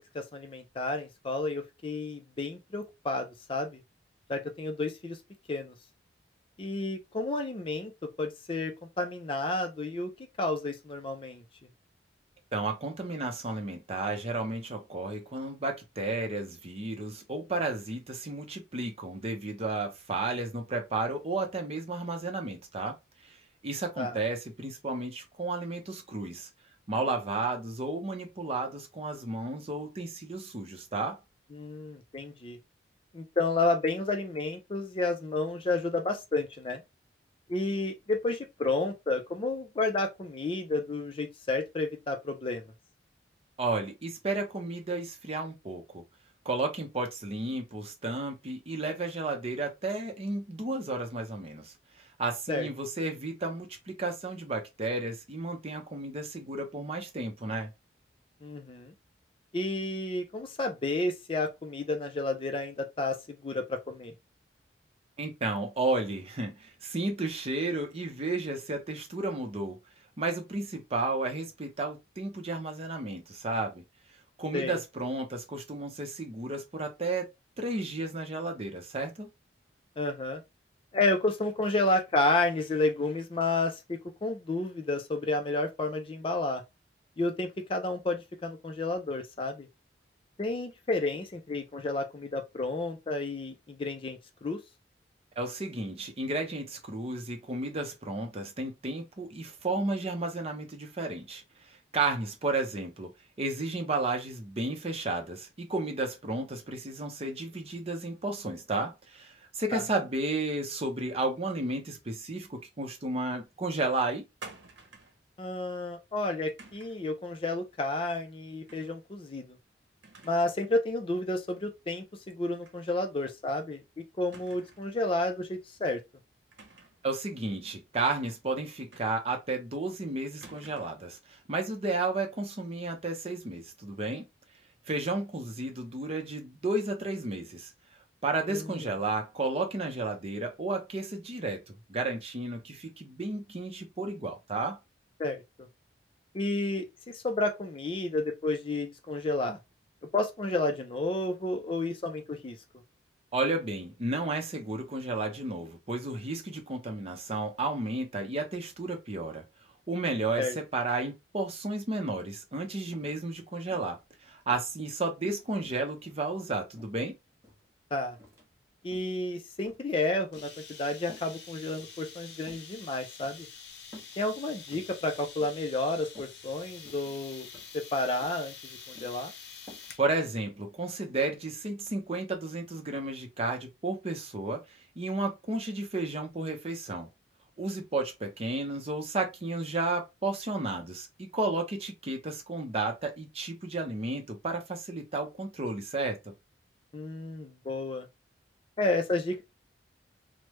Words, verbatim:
intoxicação alimentar em escola e eu fiquei bem preocupado, sabe? Já que eu tenho dois filhos pequenos. E como um alimento pode ser contaminado e o que causa isso normalmente? Então, a contaminação alimentar geralmente ocorre quando bactérias, vírus ou parasitas se multiplicam devido a falhas no preparo ou até mesmo armazenamento, tá? Isso Tá. acontece principalmente com alimentos crus, mal lavados ou manipulados com as mãos ou utensílios sujos, tá? Hum, entendi. Então, lavar bem os alimentos e as mãos já ajuda bastante, né? E depois de pronta, como guardar a comida do jeito certo para evitar problemas? Olhe, espere a comida esfriar um pouco. Coloque em potes limpos, tampe e leve à geladeira até em duas horas mais ou menos. Assim, Certo. você evita a multiplicação de bactérias e mantém a comida segura por mais tempo, né? Uhum. E como saber se a comida na geladeira ainda está segura para comer? Então, olhe, sinta o cheiro e veja se a textura mudou. Mas o principal é respeitar o tempo de armazenamento, sabe? Comidas Sei. prontas costumam ser seguras por até três dias na geladeira, certo? Aham. É, eu costumo congelar carnes e legumes, mas fico com dúvida sobre a melhor forma de embalar. E o tempo que cada um pode ficar no congelador, sabe? Tem diferença entre congelar comida pronta e ingredientes crus? É o seguinte, ingredientes crus e comidas prontas têm tempo e formas de armazenamento diferentes. Carnes, por exemplo, exigem embalagens bem fechadas e comidas prontas precisam ser divididas em porções, tá? Você quer Tá. saber sobre algum alimento específico que costuma congelar aí? Ah, olha, aqui eu congelo carne e feijão cozido. Mas sempre eu tenho dúvidas sobre o tempo seguro no congelador, sabe? E como descongelar do jeito certo. É o seguinte, carnes podem ficar até doze meses congeladas, mas o ideal é consumir em até seis meses, tudo bem? Feijão cozido dura de dois a três meses. Para Uhum. descongelar, coloque na geladeira ou aqueça direto, garantindo que fique bem quente por igual, tá? Certo. E se sobrar comida depois de descongelar, eu posso congelar de novo ou isso aumenta o risco? Olha bem, não é seguro congelar de novo, pois o risco de contaminação aumenta e a textura piora. O melhor é Certo. separar em porções menores antes de mesmo de congelar. Assim, só descongela o que vai usar, tudo bem? Tá. E sempre erro na quantidade e acabo congelando porções grandes demais, sabe? Tem alguma dica para calcular melhor as porções ou separar antes de congelar? Por exemplo, considere de cento e cinquenta a duzentos gramas de carne por pessoa e uma concha de feijão por refeição. Use potes pequenos ou saquinhos já porcionados e coloque etiquetas com data e tipo de alimento para facilitar o controle, certo? Hum, boa. É, essas dicas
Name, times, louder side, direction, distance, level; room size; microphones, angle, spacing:
voice 1, 0.1-3.8 4.3-5.2 5.5-5.7 6.6-7.9 8.2-10.1 10.4-11.4 24.0-24.2 31.5-32.6 33.1-36.8 37.5-42.6 52.5-52.7 58.4-58.9 59.5-64.1 74.5-74.8 80.0-80.4 80.9-86.6 87.2-89.7 90.4-94.6 109.7-109.8 115.4-119.6 120.2-126.0 138.4-138.9 145.2-145.4 146.3-149.6 150.1-152.6 160.4-160.5 167.9-168.2 168.8-173.5 174.2-177.5 177.7-178.5 178.9-179.3 196.9-198.1 198.8-199.4, left 2 dB, 30° left, 0.4 m, -31 dB
voice 2, 12.5-22.9 23.2-23.4 23.6-26.5 26.9-31.2 43.6-46.0 46.4-57.7 65.2-69.8 70.2-73.8 74.4-77.3 77.6-79.3 95.4-103.1 103.4-114.2 127.0-134.2 134.9-137.7 138.2-144.8 153.3-159.4 159.9-167.1 180.0-187.1 187.6-196.2, right 2 dB, 35° right, 0.6 m, -33 dB
sound 1, 114.4-115.2 116.6-117.0 118.7-119.0 119.4-119.5 120.0-120.6 120.9-121.0 122.6-122.8 123.2-123.3 124.3-124.9 126.5-127.1 128.9-129.5 130.4-131.1, right 3 dB, 80° right, 0.8 m, -50 dB
sound 2, 162.5-162.6 162.9-163.2 163.7-164.8 165.2-166.3 166.8-167.7 168.2-168.5 168.8-169.2 169.6-170.6 171.1-171.3 171.7-172.0 172.4-172.7 173.2-173.4 173.9-174.2 174.5-175.0 175.4-175.7 176.0-176.4 176.9-177.2 177.5-177.8 178.2-178.5 178.8-179.2 179.7-179.9 180.2-180.3, left 1 dB, 15° right, 1.0 m, -53 dB
sound 3, 170.3-180.1, left 6 dB, 65° left, 0.7 m, -47 dB
3.2 x 2.1 x 3.0 m
head